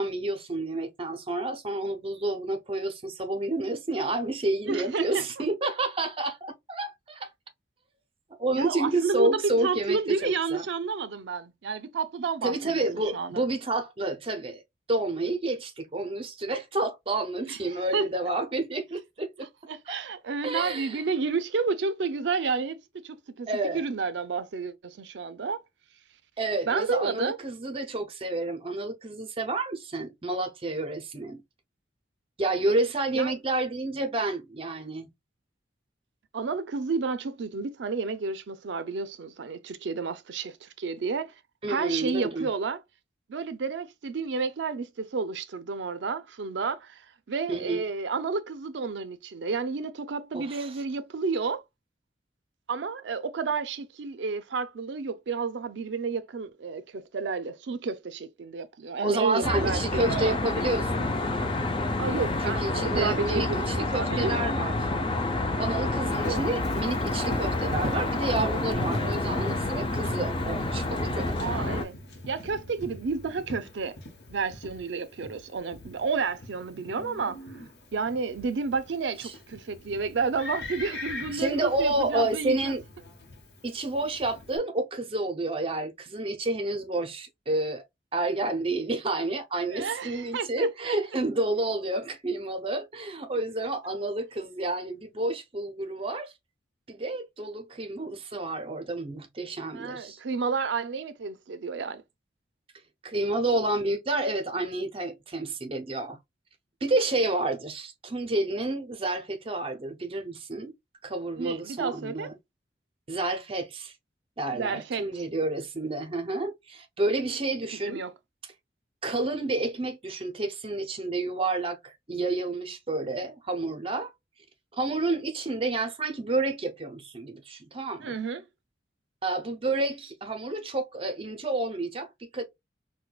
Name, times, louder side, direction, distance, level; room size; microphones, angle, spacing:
voice 1, 0.0-7.3 8.4-10.6 12.4-14.6 14.9-19.3 19.9-20.0 20.4-21.0 23.5-23.8 26.4-31.4 32.4-35.1 41.6-42.5 47.5-47.9 50.3-50.7 59.0-61.1 62.4-64.8 65.6-71.4 79.2-79.3 81.3-82.8 83.6-87.8 88.1-96.3 96.9-100.2 103.0-106.2 106.8-110.7 111.0-112.4 113.1-113.9 114.4-118.0 119.0-124.1 124.8-128.1 129.2-132.1 132.3-132.4, right 2 dB, 30° right, 0.6 m, -29 dB
voice 2, 4.7-5.4 8.5-13.5 17.4-18.1 19.4-23.5 23.7-25.6 26.7-27.4 33.1-33.4 36.3-41.3 41.7-42.8 43.3-47.0 47.3-51.6 52.7-60.4 62.0-64.4 66.2-66.4 71.4-72.0 72.3-74.0 74.3-77.4 77.9-82.8 89.7-90.7 99.7-102.0 111.4-112.3 114.5-115.1 117.8-118.1 128.0-128.5, right 4 dB, 80° right, 0.5 m, -31 dB
Traffic noise roadway noise, 59.4-71.8, left 2 dB, 30° left, 0.4 m, -28 dB
Livestock farm animals working animals, 66.1-84.6, left 1 dB, 65° left, 1.0 m, -42 dB
4.4 x 2.2 x 2.3 m
head